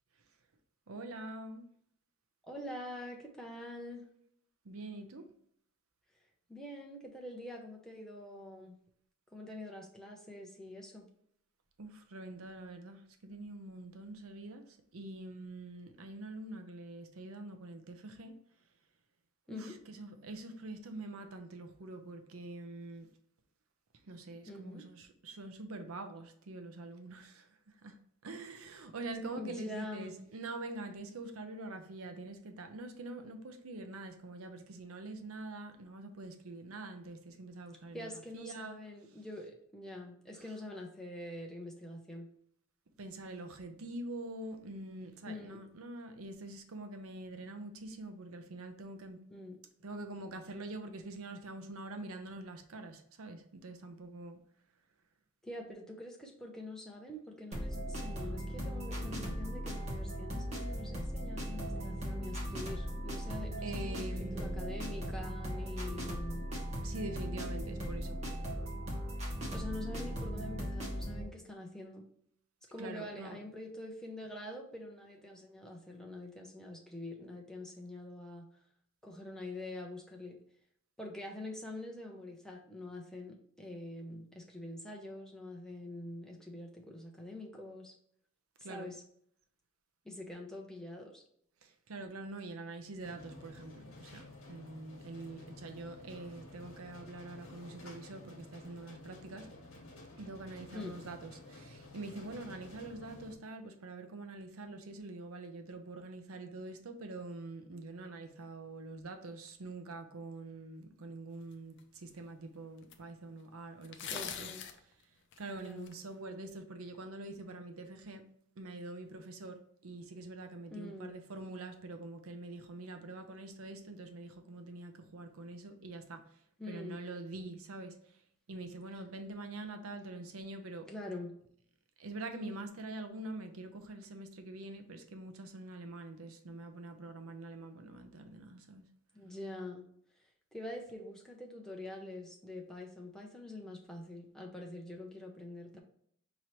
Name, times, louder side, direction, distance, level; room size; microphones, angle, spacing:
voice 1, 0.9-1.6 4.6-5.3 11.8-18.4 19.5-23.1 24.0-28.0 28.2-38.8 43.0-49.2 49.8-54.4 63.6-64.8 66.8-68.2 72.8-73.4 88.6-88.9 91.6-99.5 100.2-114.5 115.4-118.2 118.6-126.2 126.7-128.0 128.5-130.9 132.0-138.9 145.7-145.8, right 2 dB, 75° right, 0.6 m, -45 dB
voice 2, 2.5-4.1 6.5-8.8 9.3-11.1 19.5-19.8 24.4-24.9 29.4-30.2 37.9-42.3 45.3-45.6 49.3-49.6 55.4-64.1 64.3-66.5 69.5-72.1 72.7-78.5 79.0-80.4 81.0-87.9 88.6-89.0 90.0-91.2 100.7-101.0 114.0-114.6 115.5-115.9 120.7-121.2 126.6-127.0 130.9-131.3 139.1-139.9 140.5-145.8, left 1 dB, 5° left, 0.7 m, -45 dB
sound 1, 57.5-71.2, equal, 30° right, 1.2 m, -38 dB
sound 2, 93.0-103.3, left 2 dB, 70° left, 1.2 m, -52 dB
tear paper and plastic paper, 111.8-111.9 112.9-113.0 113.8-114.8 115.3-115.9, left 8 dB, 55° left, 0.5 m, -41 dB
5.4 x 3.0 x 3.0 m
head